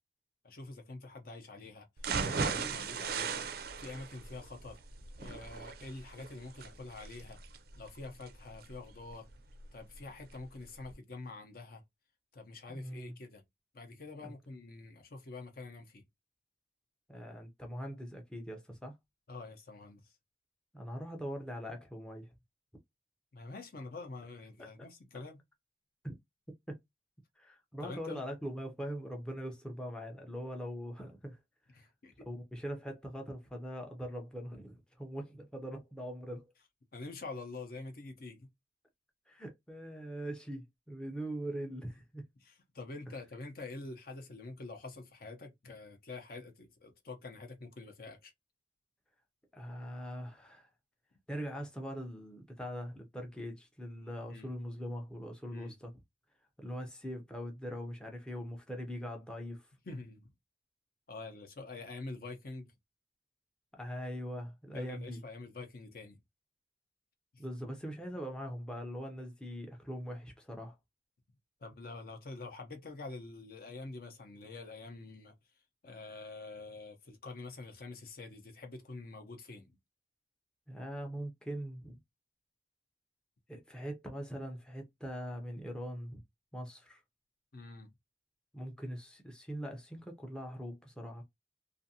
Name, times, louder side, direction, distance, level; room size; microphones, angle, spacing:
voice 1, 0.4-1.9 2.2-3.5 3.8-4.8 5.2-7.4 7.8-9.3 9.7-11.8 12.3-13.4 13.7-16.0 19.3-20.0 23.3-25.4 27.8-28.2 31.7-32.3 36.9-38.5 42.4-48.3 54.3-54.5 55.5-55.7 59.9-60.3 61.1-62.7 64.7-66.2 67.3-67.4 71.6-75.3 75.8-79.8 87.5-87.9, left 3 dB, 55° left, 0.7 m, -46 dB
sound 1, 2.0-9.9 10.3-10.4 10.8-10.9, right 5 dB, 55° right, 0.4 m, -38 dB
voice 2, 12.7-13.2 14.2-14.3 17.1-18.9 20.7-22.3 24.6-24.7 26.0-26.1 26.7-26.8 27.4-31.4 32.3-36.5 39.3-42.2 49.5-50.7 51.3-55.9 56.6-59.7 63.7-65.2 67.4-70.8 80.7-82.0 83.5-86.2 86.5-87.0 88.5-91.2, equal, 5° left, 0.5 m, -42 dB
2.5 x 2.5 x 2.7 m
head